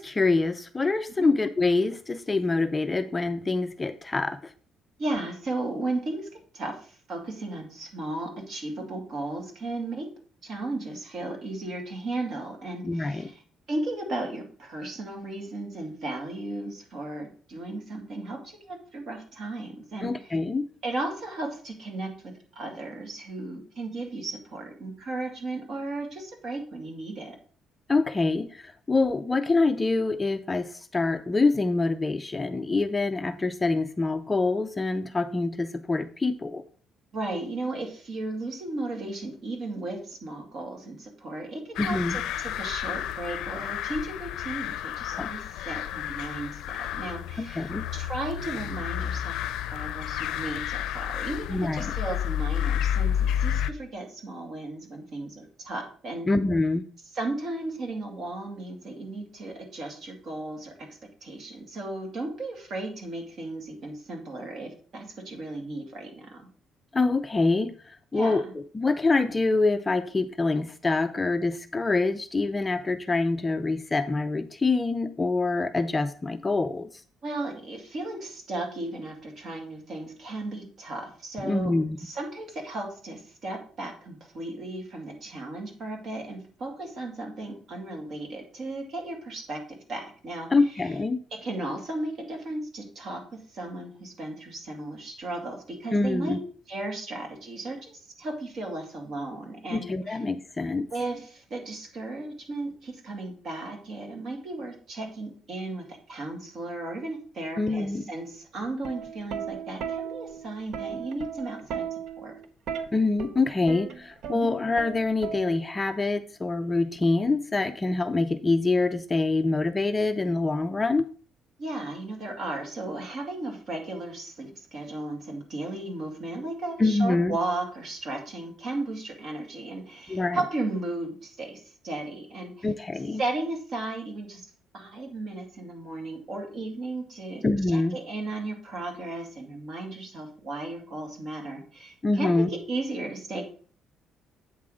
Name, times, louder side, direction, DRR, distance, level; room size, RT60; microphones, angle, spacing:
voice 1, 0.0-4.4 12.8-13.3 20.0-20.7 27.9-36.6 41.8-42.2 45.2-45.3 47.4-47.9 51.5-51.9 56.3-56.8 66.9-76.9 81.4-82.0 90.5-91.2 95.9-96.4 99.7-100.9 107.6-108.0 112.9-121.1 126.8-127.4 130.1-130.4 132.6-133.2 137.4-138.0 142.0-142.5, left 3 dB, 15° left, 9 dB, 0.4 m, -25 dB
voice 2, 5.0-6.3 6.5-10.1 10.4-13.4 13.7-20.4 20.8-22.1 22.5-27.3 37.1-56.3 57.1-60.7 61.2-66.4 68.1-68.5 77.2-90.9 91.3-96.4 96.7-100.2 100.9-105.8 106.1-111.9 112.2-112.3 114.3-114.5 121.6-132.7 133.2-134.5 134.7-143.5, right 2 dB, 50° right, 1 dB, 2.5 m, -35 dB
sound 1, 41.8-53.7, left 10 dB, 85° left, 0.4 m, -31 dB
Plucked string instrument, 108.6-115.9 117.0-117.3, right 7 dB, 65° right, 1.0 m, -36 dB
8.4 x 3.6 x 6.2 m, 0.43 s
cardioid pair, 140°, 0 cm